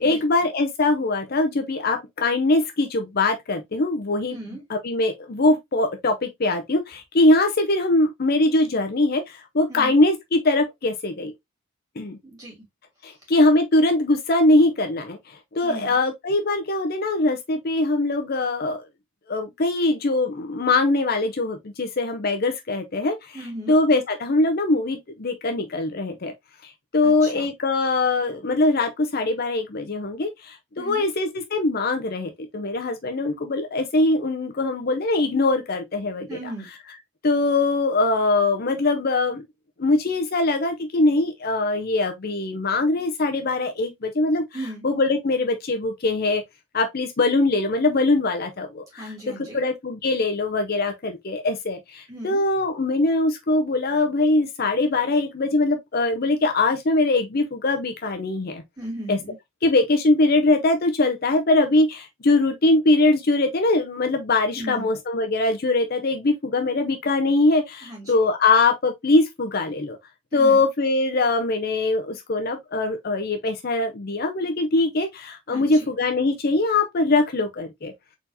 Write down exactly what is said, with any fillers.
एक बार ऐसा हुआ था जो भी आप काइंडनेस की जो बात करते हो वो ही हुँ, अभी मैं वो टॉपिक पे आती हूँ कि यहाँ से फिर हम मेरी जो जर्नी है वो हुँ, काइंडनेस की तरफ कैसे गई जी। कि हमें तुरंत गुस्सा नहीं करना है। तो हुँ, अ, कई बार क्या होता है ना रास्ते पे हम लोग अ, अ, कई जो माँगने वाले जो होते जिसे हम बेगर्स कहते हैं, हुँ, हुँ। तो वैसा था। हम लोग ना मूवी देखकर निकल रहे थे। तो अच्छा। एक अ, मतलब रात को साढ़े बारह एक बजे होंगे, तो वो हुँ, ऐसे-ऐसे से माँग रहे थे। तो मेरे हस्बैंड ने उनको बोला ऐसे ही उनको हम बोलते हैं ना इग्नोर करते हैं हुँ, वगैरह। हुँ, तो अ, मतलब अ, मुझे ऐसा लगा कि कि नहीं अ, ये अभी माँग रहे हैं साढ़े बारह एक बजे मतलब हुँ। वो बोल रहे थे मेरे बच्चे भूखे हैं, आप प्लीज़ बलून ले लो मतलब बलून वाला था वो। हाँ जी, तो हाँ कुछ जी। थोड़ा फुग्गे ले लो वगैरह करके ऐसे। हुँ, तो मैंने उसको बोला भाई साढ़े बारह एक बजे मतलब अ, बोले कि आज ना मेरा एक भी फुग्गा बिका नहीं है, हुँ, हुँ, ऐसे। हुँ। कि वेकेशन पीरियड रहता है तो चलता है पर अभी जो रूटीन पीरियड्स जो रहते हैं ना मतलब बारिश का हुँ, मौसम वगैरह जो रहता है तो एक भी फुग्गा मेरा बिका नहीं है, हाँ तो जी। आप प्लीज़ फुग्गा ले लो। हुँ, तो फिर अ, मैंने उसको ना अ अ, ये पैसा दिया बोले कि ठीक है अ, हाँ मुझे जी। फुग्गा नहीं चाहिए आप रख लो करके।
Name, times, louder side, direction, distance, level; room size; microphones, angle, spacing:
voice 1, 0.0-4.4 4.7-11.3 12.0-12.2 13.0-18.8 19.3-26.3 26.6-36.4 37.2-39.4 39.8-44.4 44.8-46.4 46.7-49.1 49.5-58.6 59.1-59.2 59.6-70.0 70.3-77.9, left 2 dB, 45° left, 0.6 m, -22 dB
voice 2, 4.3-4.6 9.7-10.0 12.2-12.6 13.0-13.2 15.6-16.0 23.3-23.8 27.0-27.5 30.8-31.1 36.3-36.7 44.5-44.8 48.9-49.6 52.1-52.5 58.8-59.3 64.6-64.9 67.8-68.1 70.3-70.6 75.5-75.9, right 1 dB, 15° right, 2.6 m, -36 dB
4.2 x 4.1 x 2.7 m
head